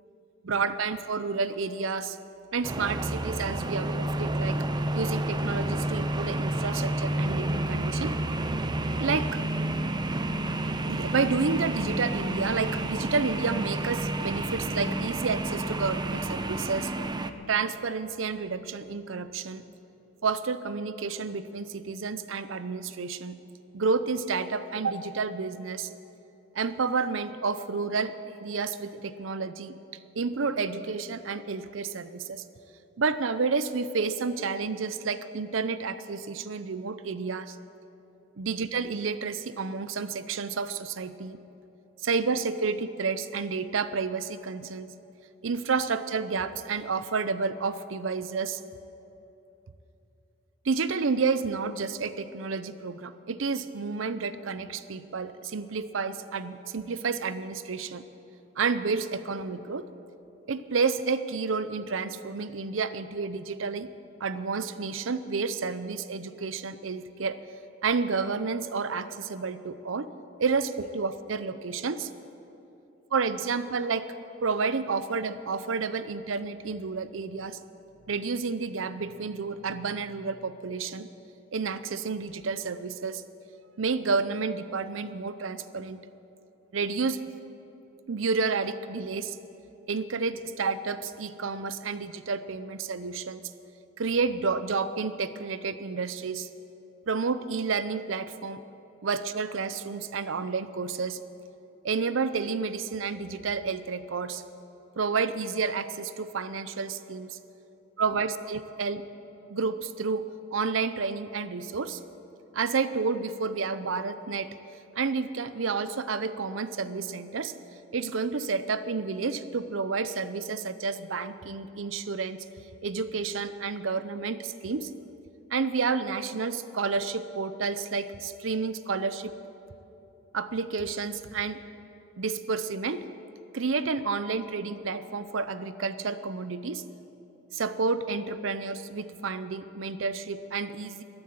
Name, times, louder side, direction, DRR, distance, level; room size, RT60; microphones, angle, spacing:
voice 1, 0.4-2.2 2.5-4.6 4.9-8.1 9.0-9.4 10.8-16.9 17.5-19.7 20.2-23.4 23.7-25.9 26.5-28.1 28.4-29.8 30.2-32.4 33.0-37.6 38.4-41.4 42.0-44.9 45.4-48.6 50.6-58.0 58.6-59.9 60.5-63.9 64.2-67.4 67.8-70.1 70.4-72.1 73.1-74.1 74.4-77.6 78.1-81.1 81.5-83.2 83.8-86.1 86.7-87.2 88.1-89.4 89.9-93.4 94.0-96.5 97.1-98.6 99.0-101.2 101.8-104.4 105.0-107.4 108.0-109.0 109.5-112.0 112.5-114.5 115.0-117.5 117.9-122.4 122.8-124.9 125.5-129.4 130.3-131.6 132.2-133.0 133.5-136.8 137.5-141.0, right 4 dB, 85° right, 13 dB, 0.6 m, -30 dB
sound 1, 2.6-17.3, right 1 dB, 20° right, 0.5 m, -30 dB
14.0 x 9.8 x 8.7 m, 2.9 s
head